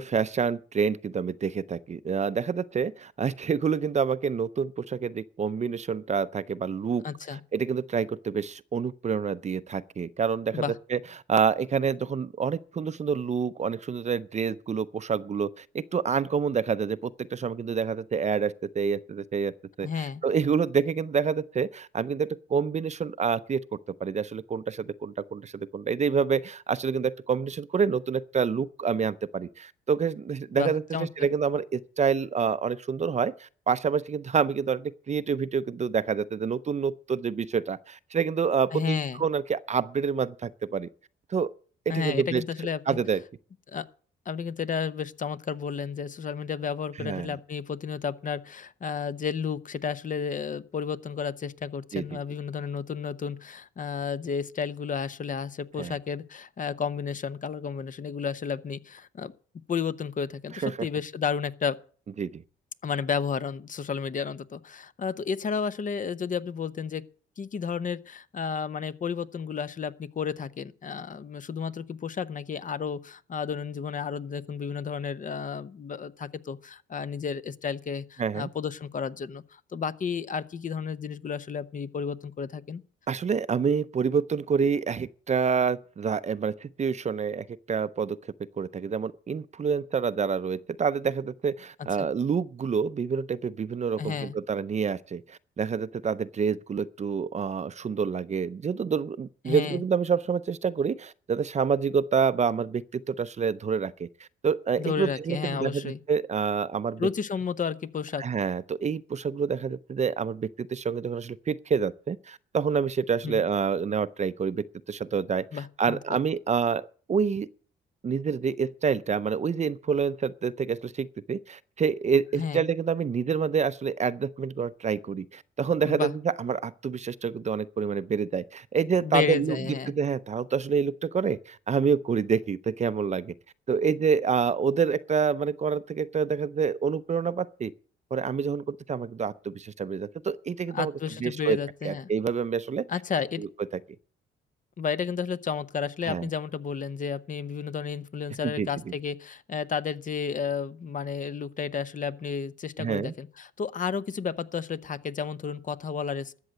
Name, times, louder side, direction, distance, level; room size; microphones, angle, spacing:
voice 1, 0.0-7.0 7.5-10.6 10.9-11.0 11.3-19.5 19.8-23.6 24.0-40.9 41.3-41.5 41.9-42.4 42.9-43.2 47.0-47.4 51.9-52.0 55.8-56.0 60.5-60.9 62.2-62.4 78.2-78.5 83.1-88.2 88.6-107.1 108.2-117.5 118.0-129.6 129.9-133.3 133.7-137.7 138.1-140.9 141.2-141.6 141.8-142.8 143.4-143.5 146.0-146.3 148.4-148.7 152.8-153.1, right 6 dB, 35° right, 0.6 m, -27 dB
voice 2, 7.0-7.4 10.5-10.7 19.8-20.2 30.5-31.1 38.7-39.3 41.9-43.0 43.7-43.8 44.3-59.3 59.7-61.8 62.8-67.0 67.4-82.8 92.0-92.1 94.0-94.3 99.5-99.8 104.8-106.0 107.0-108.2 113.2-113.4 115.5-116.0 122.4-122.6 125.8-126.1 129.0-129.9 140.7-142.1 142.9-143.5 144.8-156.4, left 6 dB, 40° left, 0.9 m, -32 dB
13.0 x 7.8 x 7.6 m
cardioid pair, 90°, 20 cm